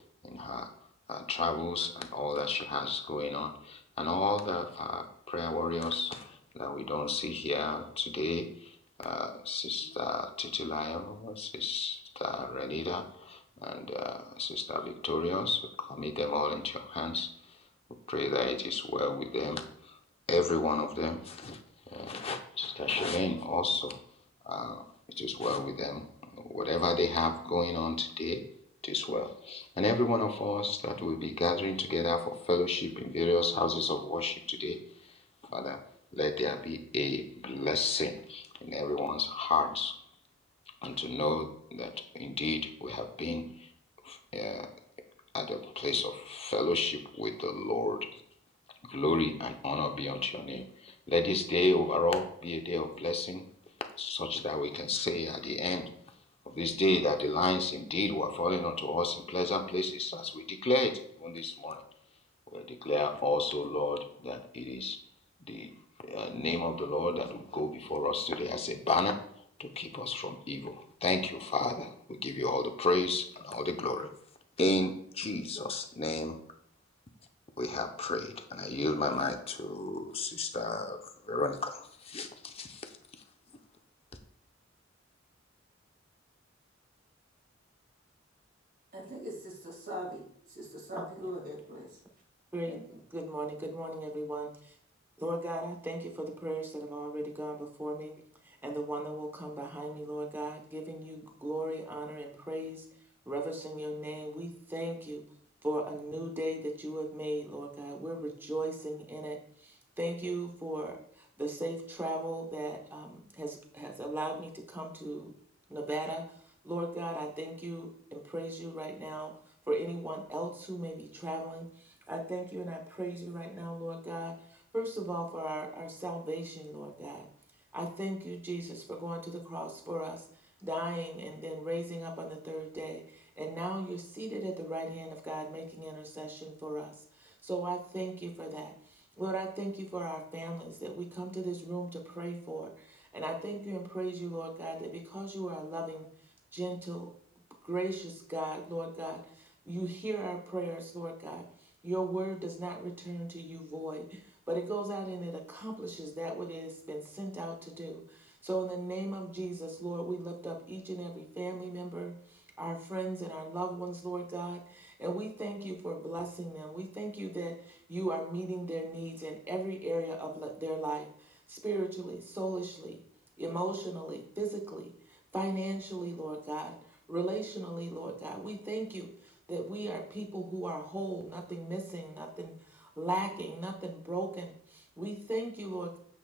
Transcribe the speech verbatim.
in her uh, travels and all that she has going on, and all the uh, prayer warriors that we don't see here today, uh, Sister Titilayo, Sister Renita, and uh, Sister Victorious. We commit them all into your hands. We pray that it is well with them, every one of them. Uh, Sister Shemaine also, uh, it is well with them. Whatever they have going on today, it is well. And every one of us that will be gathering together for fellowship in various houses of worship today, Father, let there be a blessing in everyone's hearts, and to know that indeed we have been uh, at a place of fellowship with the Lord. Glory and honor be unto your name. Let this day overall be a day of blessing, such that we can say at the end of this day that the lines indeed were falling unto us in pleasant places, as we declared on this morning. We declare also, Lord, that it is the uh, name of the Lord that will go before us today as a banner to keep us from evil. Thank you, Father. We give you all the praise and all the glory. In Jesus' name we have prayed. And I yield my mic to Sister Veronica. I think it's Sister Sabi. Sister Sabi, go ahead, please. Great. Good morning. Good morning, everyone. Lord God, I thank you for the prayers that have already gone before me and the one that will come behind me, Lord God, giving you glory, honor, and praise, reverencing your name. We thank you for a new day that you have made, Lord God. We're rejoicing in it. Thank you for the safe travel that um, has, has allowed me to come to Nevada. Lord God, I thank you and praise you right now for anyone else who may be traveling. I thank you and I praise you right now, Lord God. First of all, for our, our salvation, Lord God. I thank you, Jesus, for going to the cross for us, dying and then raising up on the third day. And now you're seated at the right hand of God, making intercession for us. So I thank you for that. Lord, I thank you for our families that we come to this room to pray for. And I thank you and praise you, Lord God, that because you are a loving, gentle, gracious God, Lord God, you hear our prayers, Lord God. Your word does not return to you void, but it goes out and it accomplishes that what it has been sent out to do. So in the name of Jesus, Lord, we lift up each and every family member, our friends and our loved ones, Lord God, and we thank you for blessing them. We thank you that you are meeting their needs in every area of their life, spiritually, soulishly, emotionally, physically, financially, Lord God, relationally, Lord God. We thank you that we are people who are whole, nothing missing, nothing lacking, nothing broken. We thank you, Lord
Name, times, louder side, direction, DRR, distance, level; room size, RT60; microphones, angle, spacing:
voice 1, 0.2-0.7 1.1-17.3 17.9-20.0 20.3-21.6 21.9-24.0 24.4-28.5 28.8-34.8 35.4-35.8 36.1-40.0 40.8-43.6 44.0-44.7 45.3-48.2 48.8-53.5 54.0-55.9 56.5-61.8 62.5-65.0 65.4-65.7 66.0-69.2 69.6-74.1 74.6-76.4 77.6-82.9, left 2 dB, 30° left, 5 dB, 0.8 m, -32 dB
voice 2, 88.9-90.2 90.5-91.9 92.7-92.8, equal, 50° right, -2 dB, 2.2 m, -41 dB
voice 3, 91.0-91.3 92.5-92.8 93.1-94.8 95.2-102.8 103.3-105.2 105.6-115.3 115.7-119.3 119.7-127.3 127.7-130.3 130.6-146.1 146.5-147.1 147.6-173.0 173.4-186.0, right 1 dB, 10° right, 2 dB, 1.1 m, -38 dB
8.7 x 8.1 x 2.4 m, 0.65 s
head